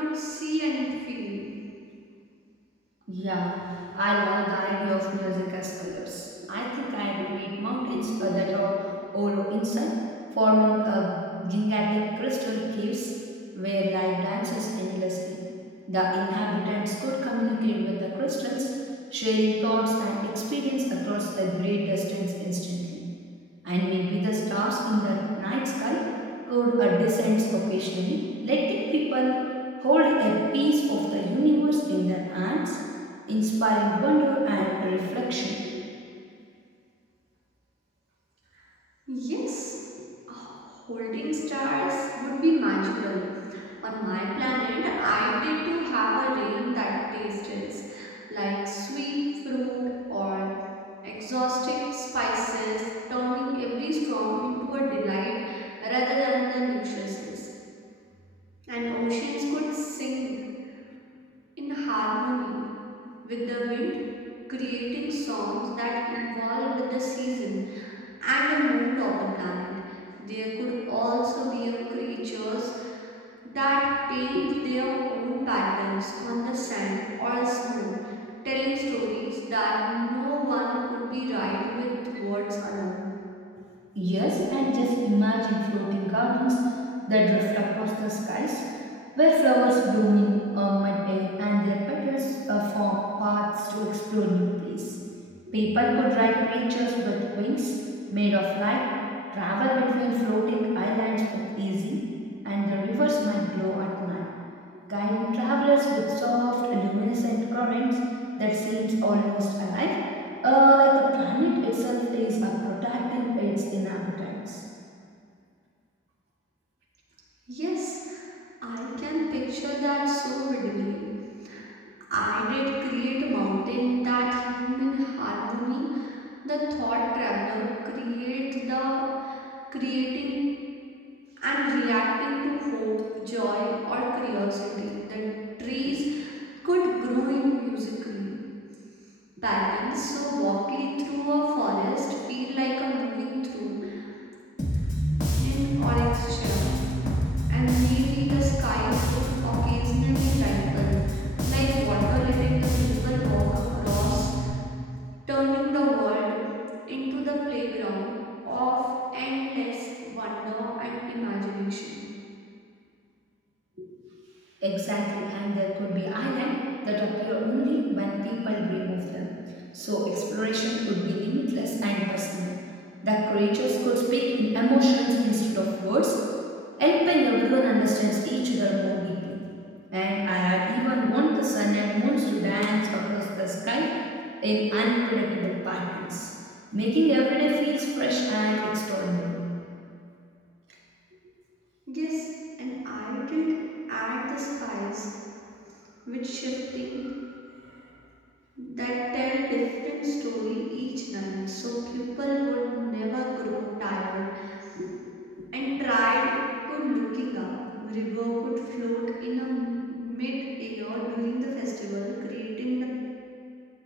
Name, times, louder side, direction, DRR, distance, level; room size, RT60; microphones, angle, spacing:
voice 1, 0.0-1.5 39.1-39.7 40.3-43.2 43.5-49.2 49.4-49.8 50.1-50.5 51.0-52.8 53.1-57.5 58.7-60.4 61.6-62.7 63.2-63.9 64.5-73.1 73.4-73.8 74.1-78.2 78.4-83.1 117.5-118.3 118.6-121.1 121.4-121.7 122.1-129.4 129.7-130.4 131.4-135.2 135.6-136.3 136.6-138.4 139.4-144.1 145.4-146.7 147.5-154.6 155.3-156.4 156.9-158.1 158.4-162.1 191.9-192.3 192.6-193.5 193.9-195.1 196.1-197.0 198.6-204.6 205.5-206.3 206.7-212.8, equal, 60° right, -6 dB, 2.1 m, -28 dB
voice 2, 3.1-3.5 3.8-10.0 10.3-13.1 13.5-15.4 15.9-18.7 19.1-23.0 23.6-26.1 26.5-29.4 29.8-32.8 33.3-35.8 66.1-66.2 72.2-72.3 74.3-74.5 84.0-86.6 87.1-88.6 89.2-94.9 95.5-97.8 98.1-98.9 99.3-102.0 102.4-104.2 104.9-108.0 108.4-110.0 110.4-114.6 143.8-143.9 163.8-163.9 164.6-169.3 169.7-172.5 173.0-176.2 176.8-179.4 179.9-184.0 184.4-186.3 186.7-189.4 204.8-204.9 205.4-205.5, equal, 85° right, -4 dB, 1.8 m, -25 dB
Bass guitar, 144.6-154.5, equal, 45° left, 1.4 m, -26 dB
15.0 x 7.7 x 2.3 m, 2.4 s
head